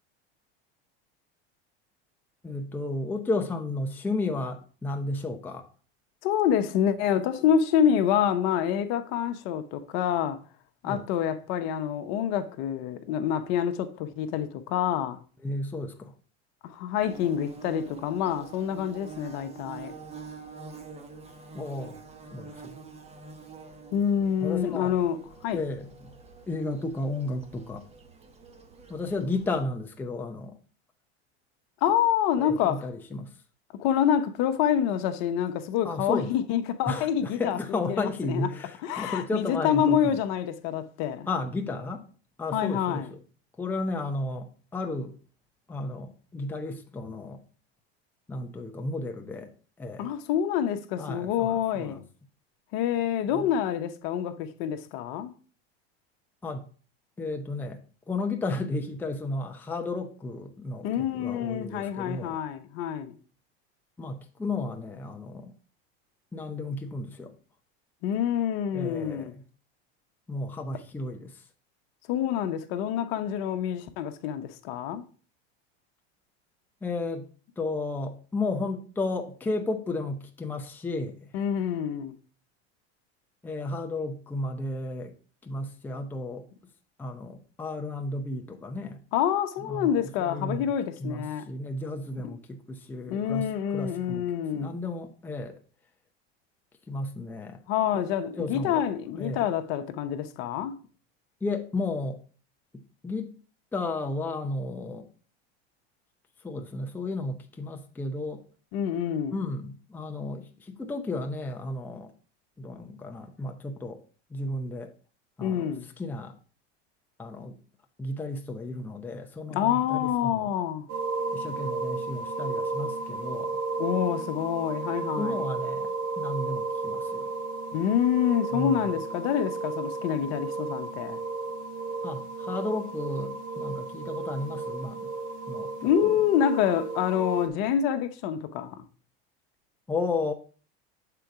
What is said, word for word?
えっと、お嬢さんの趣味は何でしょうか？そうですね。私の趣味は、まあ、映画鑑賞とか、あお、と、やっぱり、あの、音楽の、まあ、ピアノちょっと弾いたりとか、えーそうですか。ハイキング行ったりとか、まあ、そんな感じですね、大体。おー、素晴らしい。うーん、あ私も、の、はい。えー映画とか音楽とか、私はギターなんですけど、あの、ああ、なんか、えー弾いたりします。このなんか、プロファイルの写真、なんかすごいあ、可そう愛い、可愛いギター弾いかてますね。わいい。なんか、これちょっと水前に玉模様じゃ撮った。ないですか、だって。あ、ギター。あ、はいそうです、そうです。はい。これはね、あの、ある、あの、ギタリストの、なんというか、モデルで、えあ、そうなんですか、すーはい、そうなんです、ごい。そうなんです。へえ、どんなあれですか、音楽弾くんですか？あ、えっとね、このギターで弾いたりするのはハードロックうーの曲が多いん、んですけどはいはいも、はい、はい。まあ聞くのはね、あの、何でも聞くんですよ。うーん。えーもう幅広いです。そうなんですか。どんな感じのミュージシャンが好きなんですか？えーっと、もう本当 K-ケーポップ でも聞きますし、うん。えーハードロックまで来ますし、あと、あの、アールアンドビー とかね、ああ、そうなんであの、すか。幅そういうのも広いです聞きますしね。ね、ジャズでも聞くし、うん、クラシ、クラシックも聞くし、うん、うん。何でも、えー聞きますね。はい、じゃあ、ジョーさギターんは、に、ギターえだったらって感じですか？ーいえ、もう、ギターは、あの、そうですね、そういうのも聞きますけど、うんうん。うん、あの、ひ弾くときはね、あの、どうなのかな、まあ、ちょっと自分で、あの、好うん。きな、あの、ギタリストがいるので、そあのギタリストのあ。一生懸命練習をしたりはしますけど、おー、すごい。はい弾くのははね、何でも聞きますよ。い。うーん、そうなんでうん。すか。誰ですか、その好きなギタリストさんって。あ、ハードロックなんか聞いたことあります今のう曲？ーん、なんか、あの、ジェーンズ・アディクションとか。おお、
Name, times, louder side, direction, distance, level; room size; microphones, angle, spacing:
voice 1, 2.4-5.7 10.8-11.0 15.4-16.1 21.5-22.0 22.3-22.8 24.4-25.0 25.5-26.1 26.5-27.9 28.9-30.6 32.4-33.3 35.8-36.3 36.9-40.2 41.3-42.1 42.4-43.2 43.6-45.1 45.7-47.4 48.3-49.5 49.8-50.1 51.0-52.0 53.3-53.5 56.4-56.7 57.2-62.4 64.0-65.5 66.3-67.3 68.7-69.4 70.3-71.4 76.8-77.3 77.6-81.3 83.4-85.1 85.4-86.5 87.0-89.0 89.6-90.7 91.0-94.3 94.5-95.6 96.9-97.6 97.9-98.0 98.4-98.8 99.1-99.4 101.4-102.2 103.0-103.3 103.7-105.1 106.4-108.4 109.3-112.1 112.6-114.0 114.3-114.9 115.4-116.4 117.2-117.6 118.0-120.5 121.3-123.6 125.2-127.3 128.5-128.9 132.0-135.1 135.5-135.9 139.9-140.3, left 2 dB, 5° left, 0.6 m, -33 dB
voice 2, 6.2-10.4 10.8-15.2 16.6-19.9 23.9-25.2 25.4-25.6 31.8-32.8 33.8-38.5 38.8-41.3 42.5-43.1 50.0-52.0 52.7-55.3 60.8-63.2 68.0-69.3 72.1-75.0 81.3-82.2 89.1-91.4 93.1-94.7 97.7-100.8 108.7-109.4 115.4-115.9 119.5-120.9 123.8-125.5 127.7-131.2 135.8-138.9, left 9 dB, 55° left, 0.8 m, -27 dB
Bird / Buzz, 17.0-29.6, right 4 dB, 20° right, 0.9 m, -46 dB
sound 1, 120.9-137.5, right 3 dB, 50° right, 1.4 m, -33 dB
6.8 x 3.8 x 4.7 m
supercardioid pair, 120°, 32 cm